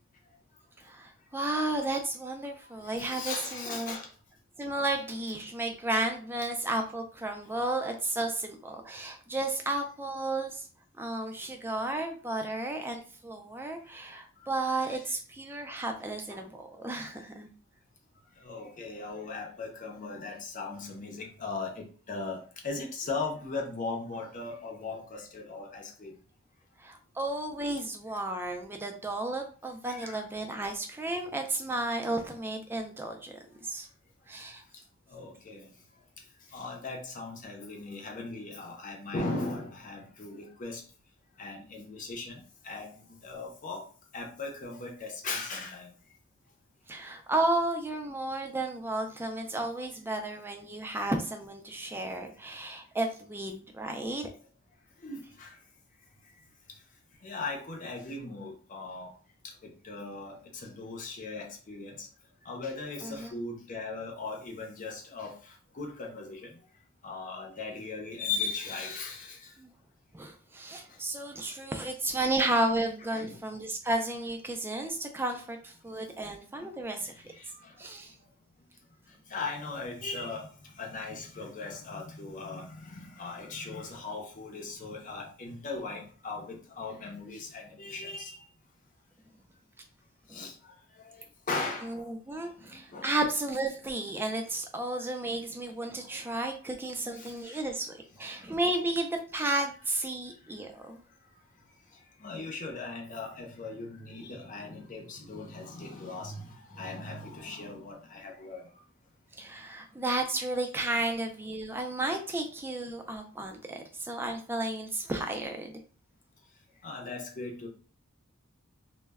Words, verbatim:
Wow, that's wonderful. I have a similar similar dish. My grandma's apple crumble. It's so simple. Just apples, um, sugar, butter, and flour. But it's pure happiness in a bowl. Okay, oh, apple crumble. That sounds amazing. Uh, it uh, is it served with warm water or warm custard or ice cream? Always warm with a dollop of vanilla bean ice cream. It's my ultimate indulgence. Okay, uh, that sounds heavenly. Heavenly. Uh, I might not have to request an invitation and uh, for apple crumble testing sometime. Oh, you're more than welcome. It's always better when you have someone to share it with, right? Yeah, I could agree more. Uh, it uh, it's a those share experience, uh, whether it's a Mm-hmm. food travel or even just a good conversation, uh, that really engage right. So true. It's funny how we've gone from discussing new cuisines to comfort food and family recipes. Yeah, I know it's uh, a nice progress uh, through. Uh, uh, it shows how food is so uh, intertwined uh, with our memories and emotions. Mm-hmm. Absolutely. And it also makes me want to try cooking something new this week. Maybe the pad see ew. Uh, you should, and uh, if uh, you need any tips, don't hesitate to ask. I am happy to share what I have learned. That's really kind of you. I might take you up on this. So I'm feeling inspired. Uh, that's great to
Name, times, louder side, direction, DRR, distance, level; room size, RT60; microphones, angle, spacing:
voice 1, 0.8-4.0 4.6-10.7 11.0-17.5 26.8-33.3 33.6-33.9 34.3-34.6 46.9-54.3 63.0-63.4 69.6-69.7 70.1-77.1 77.8-78.1 90.3-90.4 91.8-101.0 109.4-115.8, right 2 dB, 10° right, 4 dB, 0.3 m, -33 dB
voice 2, 3.0-4.1 16.3-16.4 18.4-22.4 22.6-26.1 29.9-30.2 35.1-35.7 36.5-40.8 41.4-42.9 43.2-43.8 44.1-45.9 55.0-55.5 57.2-59.1 59.8-60.4 60.6-62.1 62.5-65.3 65.8-66.5 67.0-69.4 73.1-73.4 79.3-80.5 80.8-88.3 90.3-90.5 91.5-91.9 92.9-93.1 97.2-97.6 99.4-99.6 102.2-108.6 116.8-117.7, left 3 dB, 40° left, 2 dB, 0.6 m, -38 dB
2.2 x 2.1 x 3.4 m, 0.40 s
head